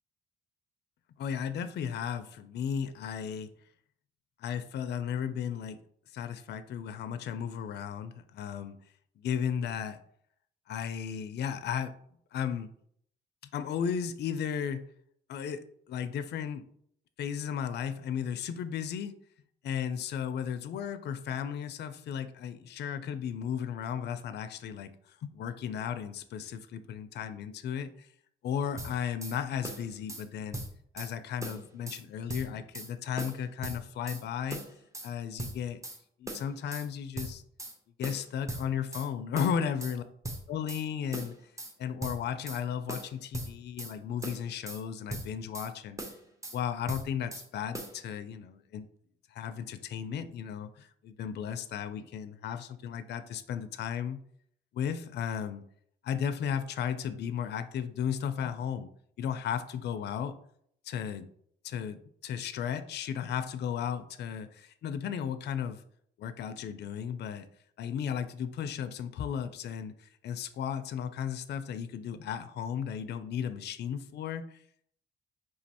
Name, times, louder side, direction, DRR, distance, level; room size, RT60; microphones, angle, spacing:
voice 1, 1.2-3.5 4.4-5.8 6.1-8.8 9.2-10.0 10.7-11.9 12.3-12.7 13.5-14.9 15.3-16.6 17.2-19.2 19.6-28.1 28.4-30.7 30.9-34.6 35.0-35.8 36.2-37.4 38.0-40.0 40.5-41.4 41.8-46.0 46.5-48.9 49.3-54.2 54.7-55.6 56.0-58.9 59.2-60.3 60.8-61.3 61.6-65.8 66.2-67.5 67.8-74.6, left 8 dB, 60° left, 10 dB, 0.4 m, -35 dB
sound 1, 28.8-29.4 29.6-30.3 30.5-31.1 31.4-32.0 32.3-32.9 33.2-34.2 34.5-35.1 35.4-36.0 36.3-36.9 37.2-37.8 38.0-39.1 39.4-40.0 40.2-40.8 41.1-41.7 42.0-42.6 42.9-43.9 44.2-44.8 45.1-45.7 46.0-46.6 46.9-47.5 47.7-48.0, right 2 dB, 15° right, 0.7 m, -40 dB
4.7 x 3.0 x 2.9 m, 0.66 s
cardioid pair, 90°, 20 cm